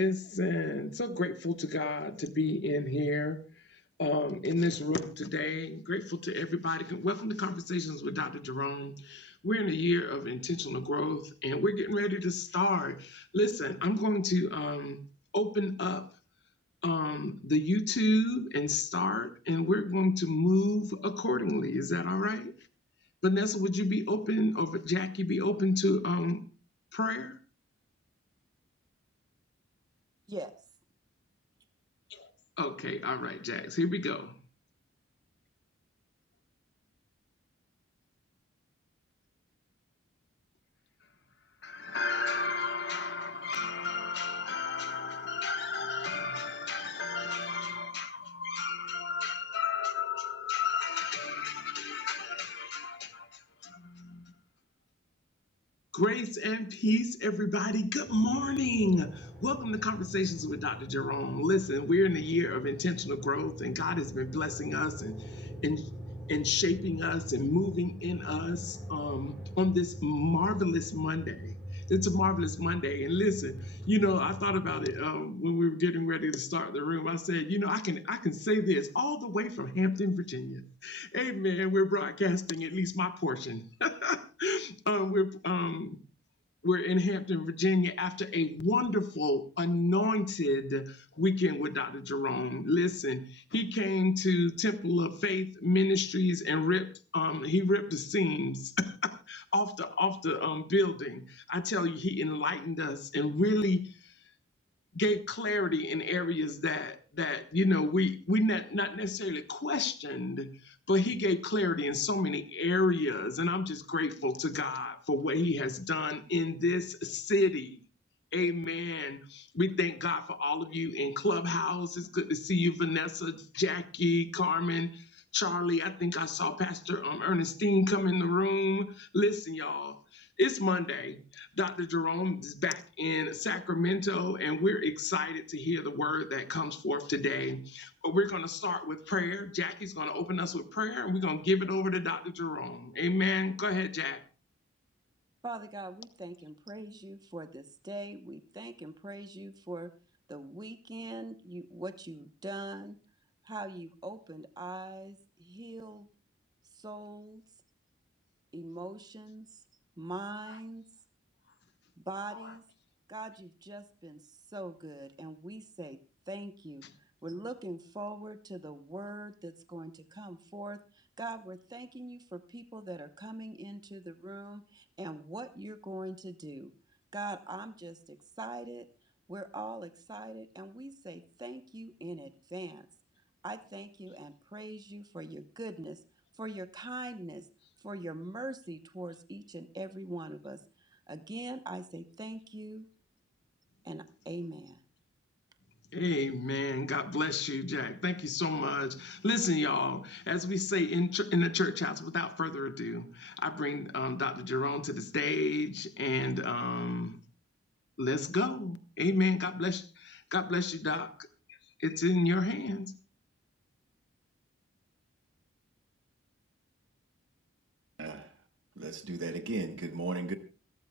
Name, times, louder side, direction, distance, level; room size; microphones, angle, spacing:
voice 1, 0.0-3.4 4.0-15.0 15.3-16.1 16.8-22.5 23.2-26.4 26.9-27.4 32.1-32.3 32.6-34.4 41.6-54.3 55.9-65.9 66.3-86.0 86.6-104.0 104.9-117.8 118.3-125.0 125.3-144.2 160.5-160.6 195.9-207.2 208.0-211.1 211.8-212.9, left 2 dB, 55° left, 1.2 m, -30 dB
sound 1, 58.1-75.0, equal, ahead, 6.1 m, -43 dB
voice 2, 145.4-149.9 150.3-153.0 153.4-156.1 156.7-157.4 158.5-159.6 160.0-160.9 162.0-162.6 163.1-166.0 166.3-166.8 167.2-176.7 177.1-178.9 179.3-182.9 183.4-186.0 186.4-187.5 187.8-192.9 193.8-194.9, right 1 dB, 20° right, 0.9 m, -42 dB
voice 3, 218.8-220.4, right 2 dB, 75° right, 1.3 m, -36 dB
28.0 x 13.5 x 2.3 m
head